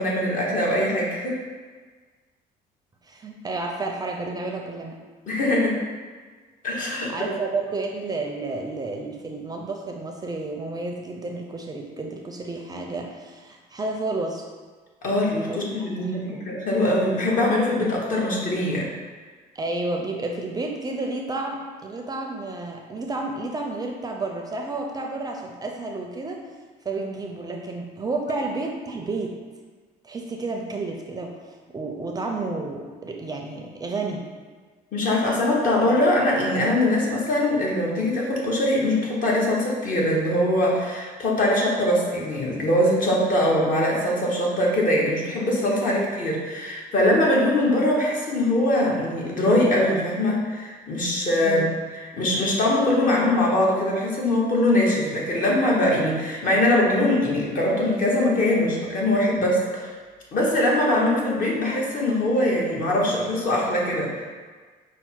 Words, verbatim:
نعمل الأكل أو أي حاجة. آه، عارفة الحركة دي نعملها كلنا. عارفة برضو ايه ال- ال- ال- في المطبخ المصري مميز جدا الكشري، بجد الكشري حاجة حاجة فوق الوصف. اه مش الكشري بيبقى حلو قوي، بحب أعمله في البيت أكتر ما اشتريه يعني. ايوه بيبقى في البيت كده ليه طعم، ليه طعم ليه طعم ليه طعم غير بتاع بره. بصراحة هو بتاع بره عشان اسهل وكده فبنجيبه، لكن هو بتاع البيت بتاع البيت تحسي كده مكلف كده و- وطعمه يعني غني. مش عارفة أصلا بتاع بره، أنا يعني أنا من الناس مثلا اللي لما تيجي تاكل كشري مش بتحط عليه صلصة كتير، اللي هو تحط عليه شطة بس، يعني اللي هو زيت شطة أو معلقة صلصة بشطة كده، يعني مش بحب الصلصة عليه كتير. فلما بجيبه من بره بحس إن هو يعني دراي قوي، فاهمة؟ مش مش مش طعمه كله معجون مع بعضه كده، بحس إن هو كله ناشف. لكن لما بقى يعني، مع إن أنا بجيبه من- يعني جربته من كذا مكان مش مكان واحد بس، بس لما بعمله في البيت بحس إن هو يعني معرفش، بحسه أحلى كده.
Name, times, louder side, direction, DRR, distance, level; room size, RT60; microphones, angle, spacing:
voice 1, 0.0-1.4 5.3-5.8 6.6-7.3 15.0-18.9 34.9-51.6 51.9-59.9 60.3-64.2, left 1 dB, 55° left, -3 dB, 1.2 m, -22 dB
voice 2, 3.0-5.0 6.9-14.4 15.5-15.6 16.0-16.5 19.5-26.4 26.8-29.3 30.0-34.2 45.9-46.0 51.4-51.7, right 3 dB, 25° right, 1 dB, 0.4 m, -31 dB
5.3 x 2.1 x 4.5 m, 1.4 s
cardioid pair, 110°, 17 cm